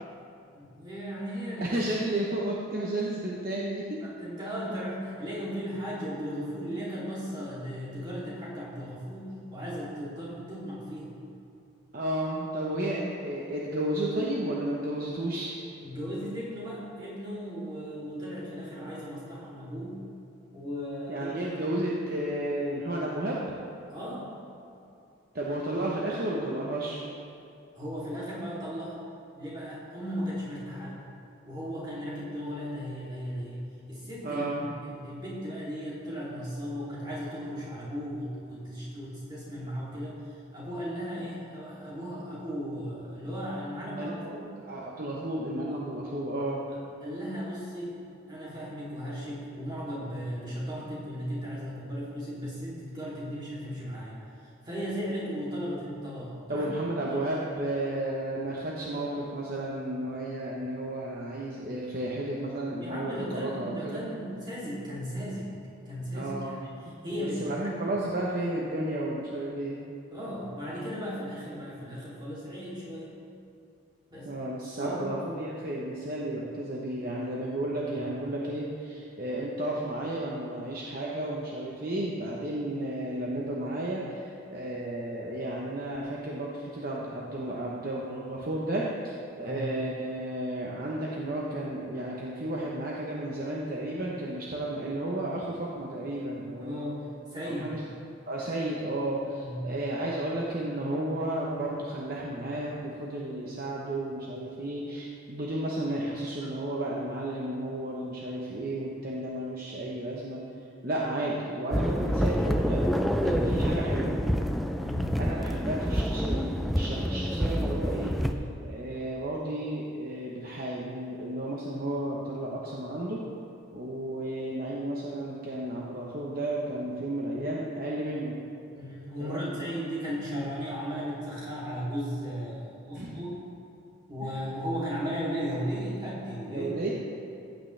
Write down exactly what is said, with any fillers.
عشان اللي هو كمسلسل تاني. انت اقدر ليه مدير حاج عبد الغفور اللي هي كانت باصه لتجاره الحاج عبد الغفور وعايزه تط- تطمع فيها. اه طب وهي اتجوزوه طيب ولا ما اتجوزتوش؟ اتجوزت ابنه بقى ابنه و- وطلعت في الاخر عايزه مصلحه مع ابوه يعني هي وكانت. اتجوزت آه، محمد عبد الوهاب؟ اه. طب هو طلقها في الاخر ولا ما طلقهاش؟ هو في الاخر بقى طلقها. ليه بقى؟ امه ما كانتش مرتاحه له وهو كان راكب دماغه، لا ده هي ده هي ده هي الست ال- اه ال- البت بقى دي طلعت نصابه وكانت عايزه تهرش على ابوه وت- وتشت- وتستثمر معاه وكده. ابوه قال لها ايه؟ أب- ابوها ابو اللي هو المعلم عبد قال الغفور. عبد الغفور الإمام عبد اه. الغفور اه. قال لها بصي، انا فاهمك وهرشك ومعجب ب- بشطارتك وانك انت عايزه تكبري فلوسك، بس انت تجارتك دي مش هتمشي معايا. فهي زعلت وطلبت الطلاق طب راح محمد عبد الطلاق. الوهاب آه، ما خدش موقف مثلا ان هي ان هو عايز آه، في حتة مثلا ان يا عم هو ده يطلقها كان او ده كده؟ كان ساذج كان ساذج كان ساذج اه يعني. هي بس بتقول بعدين له. خلاص بقى فهم الدنيا ومش عارف ايه. اه بعد كده بقى في الاخر بقى في الاخر خالص عقل شويه بس. اه بس عبد اه. الغفور يا اخي مثال يعتذر بيه، يعني زي ما بيقول لك، يعني بيقول لك ايه، آه، انت اقف معايا لما معيش حاجه ومش عارف ايه، بعدين آه، لما يبقى معايا. آه، يعني انا فاكر برضه حته عبد عبد ال- عبد الغفور ده. اه. آه، عندك ان هو كان يعني كان في واحد معاه كده من زمان تقريبا كان بيشتغل مع اللي هو اخو فاطمه تقريبا او اه او حاجه سيد. آه، سيد اه. مم. آه، عايز اقول لك ان هو برضه خلاه معاه وفضل يساعده ومش عارف ايه، بدون مثلا ما يحسسه ان هو بقى المعلم وهو اللي مش عارف ايه والتاني ده ملوش اي لازمه. لا عادي، وعايز اقول لك سيد برضه في حاجه حلوه انا بحبها في الشخص ده، الش- الشخصيه اللي هو ايه، آه، راضي آه، بالحال، اللي هو مثلا هو طلع اقصى ما عنده. ومع ان مثلا كان عبد الغفور ده كان في يوم من الايام اقل منه. مم. ومرات تمام. سيد دي كانت شهرانيه وعماله بتسخها على جوز آه، اخته و- وهو كان عمال يقول لها يا وليه هدي يا يا وليه. وليه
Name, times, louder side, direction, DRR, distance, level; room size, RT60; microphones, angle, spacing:
voice 1, 0.5-1.9 4.0-11.1 15.8-20.0 20.5-21.4 23.9-24.3 27.7-29.0 29.3-31.0 31.4-33.6 33.9-44.5 45.7-45.8 47.0-47.9 48.3-54.2 54.6-57.2 62.8-65.5 65.8-66.6 67.0-67.8 70.1-73.1 74.1-74.3 74.8-75.1 77.9-78.1 89.4-89.6 96.6-97.0 97.3-97.7 99.4-99.6 106.4-106.5 114.8-115.1 128.8-133.3 134.1-136.7, equal, 20° right, -8 dB, 2.8 m, -36 dB
voice 2, 1.6-4.1 11.9-15.6 21.1-23.5 25.3-27.0 34.2-34.7 44.0-46.7 56.5-64.0 66.1-69.8 74.2-96.8 97.5-97.8 98.3-110.4 110.8-112.9 113.2-114.2 115.2-118.2 118.6-123.3 123.7-128.4 129.2-129.7 132.9-133.1 136.5-136.9, right 1 dB, 45° right, -3 dB, 0.9 m, -33 dB
sound 1, 111.7-118.3, equal, ahead, 0.4 m, -27 dB
14.5 x 8.9 x 3.3 m, 2.6 s
head